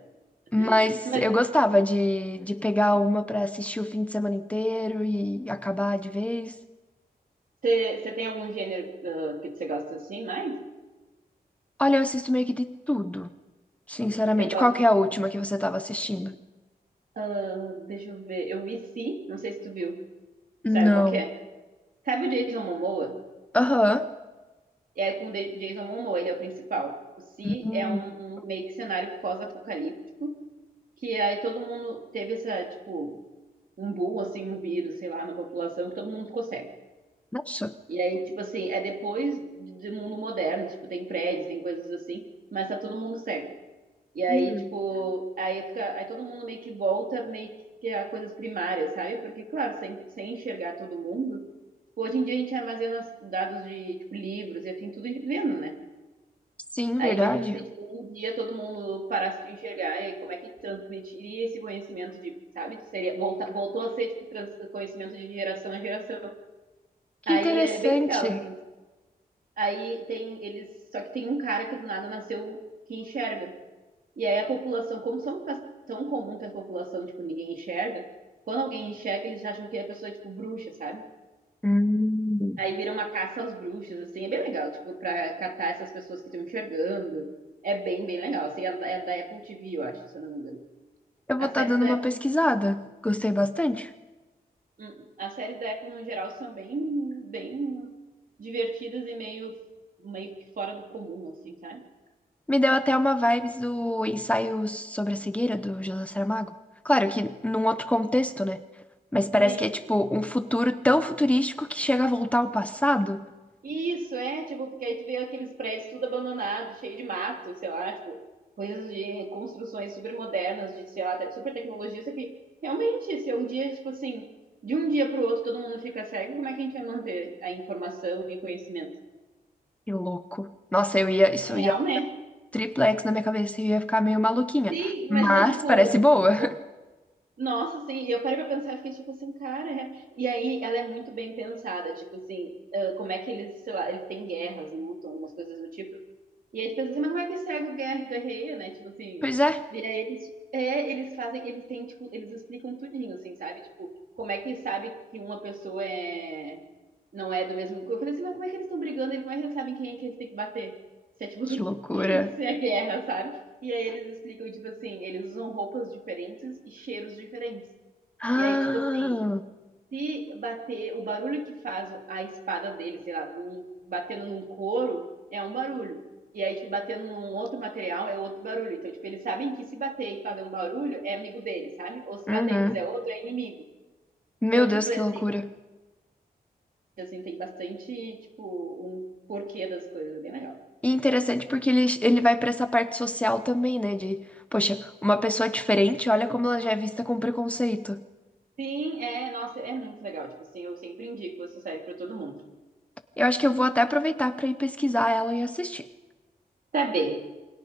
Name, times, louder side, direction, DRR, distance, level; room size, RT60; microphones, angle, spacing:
voice 1, 0.5-6.6 11.8-13.3 13.9-16.4 20.6-21.2 23.5-24.1 27.4-28.0 37.3-37.7 44.3-44.7 56.7-57.6 67.3-68.4 81.6-82.6 91.3-93.9 102.5-106.5 106.8-108.6 109.1-113.3 129.9-131.7 132.5-134.8 135.1-136.5 149.2-149.7 161.6-162.4 168.2-169.5 182.3-182.8 184.4-185.5 190.8-198.1 203.2-205.9, left 1 dB, 10° left, 10 dB, 0.8 m, -24 dB
voice 2, 1.0-1.4 7.6-10.7 14.4-14.7 17.2-20.0 20.7-21.3 22.0-23.2 24.9-29.9 30.2-30.4 31.0-33.2 33.8-36.7 37.9-42.2 42.5-43.5 44.1-47.6 47.8-51.5 52.0-55.7 57.0-66.3 67.3-68.6 69.6-72.6 72.9-73.6 74.2-78.1 78.5-81.0 82.6-87.3 87.6-90.6 91.4-92.2 94.8-98.0 98.4-99.6 100.0-101.8 109.4-109.7 113.6-118.2 118.6-122.3 122.6-124.3 124.6-128.9 131.5-132.1 134.7-135.9 136.4-136.5 137.4-146.0 146.5-149.2 149.7-153.9 154.2-156.6 157.1-160.8 161.2-161.7 161.9-167.7 168.3-169.2 169.9-175.1 175.3-176.0 176.3-183.6 184.5-185.3 187.0-190.6 198.6-202.4 206.7-207.3, right 3 dB, 60° right, 3 dB, 3.1 m, -32 dB
28.0 x 25.0 x 5.3 m, 1.2 s
wide cardioid pair, 160°, 16 cm